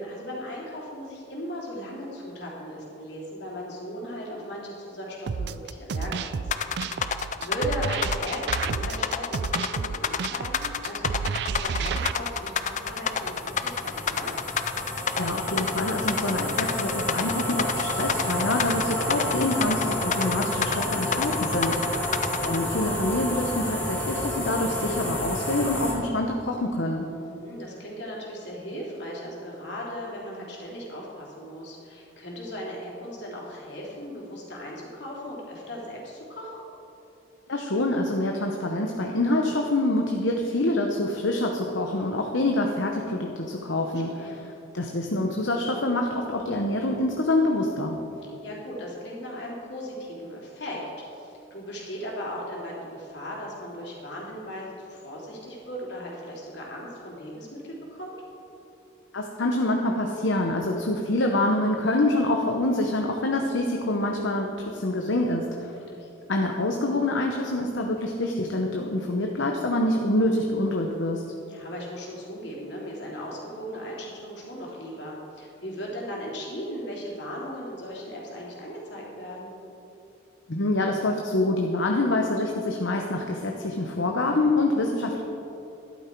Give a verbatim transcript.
Also beim Einkaufen muss ich immer so lange Zutatenlisten lesen, weil mein Sohn halt auf manche Zusatzstoffe wirklich allergisch ist. Würde eine App Inhaltsstoffe gezielt anzeigen, also ist der Einkauf im Supermärkten wirklich einfacher? Ja, auf jeden Fall. Also von der App her, das ist eigentlich nicht stressfreier, da du sofort sehen kannst, dass automatische Stoffe enthalten sind. Und viele Familien wissen tatsächlich, dass sie dadurch sicherer auswählen und auch entspannter kochen können. Hm, das klingt ja natürlich sehr hilfreich, also gerade wenn man halt ständig aufpassen muss. Könnte so eine App uns denn auch helfen, bewusster einzukaufen und öfter selbst zu kochen? Ja, schon. Also mehr Transparenz bei Inhaltsstoffen motiviert viele dazu, frischer zu kochen und auch weniger Fertigprodukte zu kaufen. Verstehe. Das Wissen um Zusatzstoffe macht oft auch die Ernährung insgesamt bewusster. Ja gut, das klingt nach einem positiven Effekt. Du besteht aber auch dann die Gefahr, dass man durch Warnhinweise zu vorsichtig wird oder halt vielleicht sogar Angst vor Lebensmitteln bekommt? Das kann schon manchmal passieren. Also zu viele Warnungen können schon auch verunsichern, auch wenn das Risiko manchmal trotzdem gering ist. Richtig. Eine ausgewogene Einschätzung ist da wirklich wichtig, damit du informiert bleibst, aber nicht unnötig beunruhigt wirst. Ja, aber ich muss schon zugeben, ne, mir ist eine ausgewogene Einschätzung schon noch lieber. Wie wird denn dann entschieden, welche Warnungen in solchen Apps eigentlich angezeigt werden? Mhm, ja, das läuft so. Die Warnhinweise richten sich meist nach gesetzlichen Vorgaben und wissenschaftlichen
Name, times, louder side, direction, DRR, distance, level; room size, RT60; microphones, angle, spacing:
voice 1, 0.0-14.4 21.8-22.2 27.1-36.6 44.2-44.4 48.2-50.8 51.1-58.1 65.7-66.1 71.5-79.5, equal, 60° left, -4 dB, 3.3 m, -37 dB
sound 1, 5.3-12.1, right 5 dB, 55° right, 0.3 m, -31 dB
sound 2, 6.5-22.6, left 7 dB, 40° left, 0.4 m, -29 dB
sound 3, 11.5-25.9, equal, 10° left, 2.1 m, -30 dB
voice 2, 15.1-22.1 22.4-27.0 37.5-44.4 44.7-47.9 59.1-65.5 66.3-71.2 80.5-85.2, left 2 dB, 75° left, 2 dB, 0.9 m, -26 dB
13.0 x 11.5 x 4.6 m, 2.9 s
head